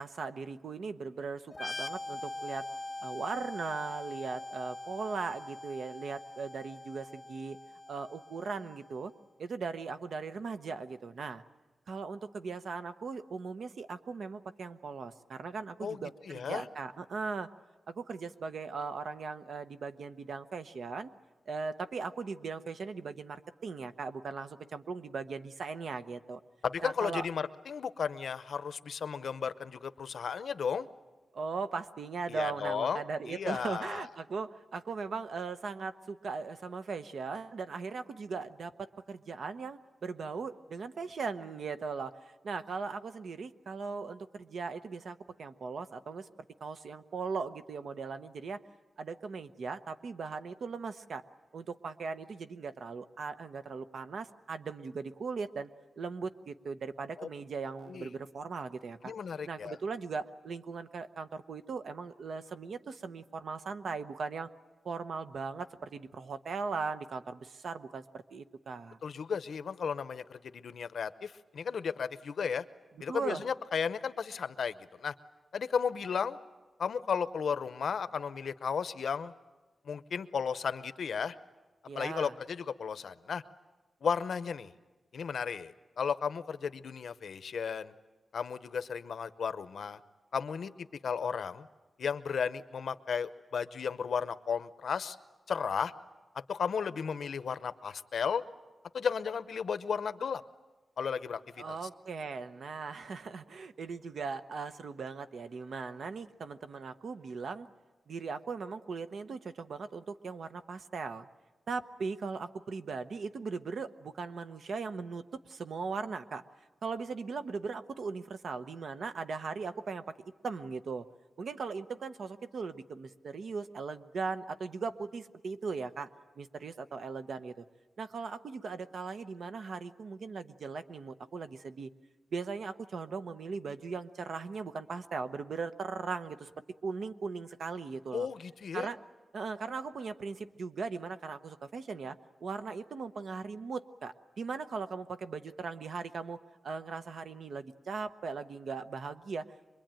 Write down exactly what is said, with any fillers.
Rasa diriku ini bener-bener suka banget untuk lihat, eee, warna, lihat, eee, pola gitu ya, lihat, eee, dari juga segi, eee, ukuran gitu, itu dari aku dari remaja gitu. Nah, kalau untuk kebiasaan aku umumnya sih aku memang pakai yang polos, karena kan aku Oh juga gitu ya? bekerja Kak heeh, aku kerja sebagai, eee, orang yang, eee, di bagian bidang fashion, eee, tapi aku di bidang fashion-nya di bagian marketing ya Kak, bukan langsung kecemplung di bagian desainnya gitu. Tapi kan Nah kalau kalau jadi marketing bukannya harus bisa menggambarkan juga perusahaannya dong? Oh, pastinya Iya dong. Nah, dong? maka dari itu Iya. aku aku memang, eee, sangat suka, eee, sama fashion dan akhirnya aku juga dapat pekerjaan yang berbau dengan fashion gitu loh. Nah, kalau aku sendiri kalau untuk kerja itu biasa aku pakai yang polos atau enggak seperti kaos yang polo gitu ya modelannya. Jadi ya ada kemeja tapi bahannya itu lemes, Kak. Untuk pakaian itu jadi nggak terlalu a eee, nggak terlalu panas, adem juga di kulit dan lembut gitu daripada kemeja yang Oke, bener-bener formal gitu ya, ini Kak. menarik Nah, ya. kebetulan juga lingkungan ke kantorku itu emang le seminya tuh semi formal santai, bukan yang formal banget seperti di perhotelan, di kantor besar, bukan seperti itu, Kak. Betul juga sih, emang kalau namanya kerja di dunia kreatif, ini kan dunia kreatif juga ya, itu kan Betul. biasanya pakaiannya kan pasti santai gitu. Nah, tadi kamu bilang, kamu kalau keluar rumah akan memilih kaos yang mungkin polosan gitu ya, apalagi kalau Iya. kerja juga polosan. Nah, warnanya nih, ini menarik. Kalau kamu kerja di dunia fashion, kamu juga sering banget keluar rumah, kamu ini tipikal orang yang berani memakai baju yang berwarna kontras, cerah, atau kamu lebih memilih warna pastel, atau jangan-jangan pilih baju warna gelap kalau lagi beraktivitas? Oke, nah ini juga, eee, seru banget ya, di mana nih teman-teman aku bilang diri aku yang memang kulitnya itu cocok banget untuk yang warna pastel. Tapi kalau aku pribadi itu bener-bener bukan manusia yang menutup semua warna, Kak. Kalau bisa dibilang bener-bener aku tuh universal, di mana ada hari aku pengen pakai hitam gitu. Mungkin kalau hitam kan sosoknya tuh lebih ke misterius, elegan, atau juga putih seperti itu ya, Kak, misterius atau elegan gitu. Nah, kalau aku juga ada kalanya di mana hariku mungkin lagi jelek nih, mood aku lagi sedih. Biasanya aku condong memilih baju yang cerahnya bukan pastel, bener-bener terang gitu, seperti kuning-kuning sekali gitu loh. Oh gitu ya? Karena heeh, karena aku punya prinsip juga di mana karena aku suka fashion ya, warna itu mempengaruhi mood, Kak. Di mana kalau kamu pakai baju terang di hari kamu, eee, ngerasa hari ini lagi capek, lagi nggak bahagia,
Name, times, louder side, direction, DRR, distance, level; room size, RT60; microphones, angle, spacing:
voice 1, 0.0-2.6 3.0-7.6 7.9-9.1 9.4-11.4 11.9-17.5 17.9-21.1 21.5-26.4 26.8-27.3 31.3-46.3 46.6-48.6 49.0-51.2 51.5-55.7 56.0-59.1 59.5-64.5 64.8-69.0 73.1-73.4 81.9-82.3 101.6-107.7 108.1-111.3 111.7-116.4 116.8-120.1 120.4-121.1 121.4-126.1 126.4-127.6 128.0-131.9 132.3-136.5 136.8-138.3 138.7-139.0 139.3-146.4 146.6-149.5, right 4 dB, 65° right, 10 dB, 0.9 m, -39 dB
sound 1, 1.5-9.0, left 2 dB, 20° left, 0.8 m, -43 dB
voice 2, 16.3-16.7 26.6-30.9 32.3-33.0 33.3-34.1 57.2-57.3 57.9-58.1 59.0-59.8 69.0-72.6 73.0-75.1 75.5-76.4 76.8-79.3 79.9-81.3 81.9-83.4 84.0-84.7 85.1-87.9 88.3-90.0 90.3-90.7 91.0-91.7 92.0-95.2 95.5-95.9 96.5-98.4 98.9-100.4 101.0-101.4 138.1-138.9, left 6 dB, 65° left, 13 dB, 0.8 m, -34 dB
25.0 x 22.5 x 9.0 m, 1.2 s
wide cardioid pair, 175°, 0 cm